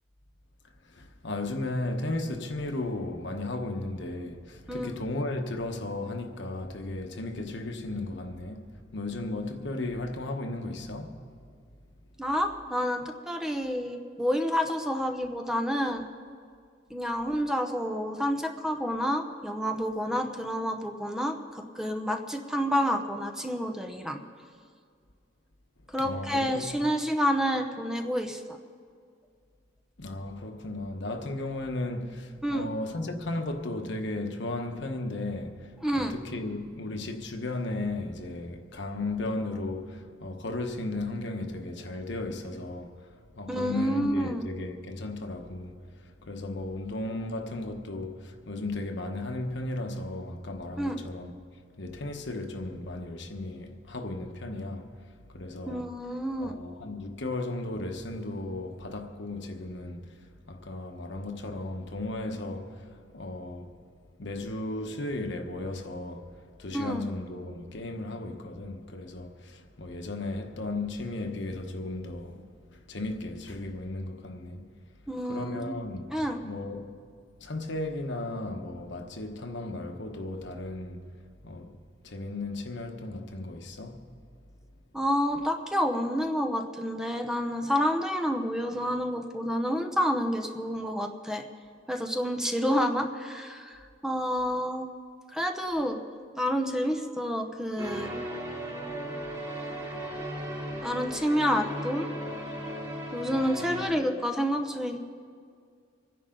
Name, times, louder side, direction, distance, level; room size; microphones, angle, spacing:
voice 1, 0.9-11.2 26.0-26.7 30.0-43.1 43.3-51.3 51.8-54.9 55.3-55.9 56.4-60.2 60.5-63.7 64.2-72.5 72.7-74.7 75.2-76.1 76.4-76.9 77.4-81.1 81.4-81.8 82.0-84.0, left 2 dB, 65° left, 1.2 m, -35 dB
voice 2, 12.2-16.1 16.9-24.2 25.9-28.4 32.4-32.7 35.8-36.1 43.5-44.5 50.8-51.0 55.7-56.5 66.7-67.0 75.1-75.7 76.1-76.4 84.9-91.4 91.9-94.9 95.3-96.0 96.4-98.1 100.8-102.1 103.1-105.0, equal, 5° right, 0.8 m, -29 dB
sound 1, 97.8-103.9, equal, 20° right, 4.1 m, -36 dB
25.5 x 10.5 x 3.9 m
head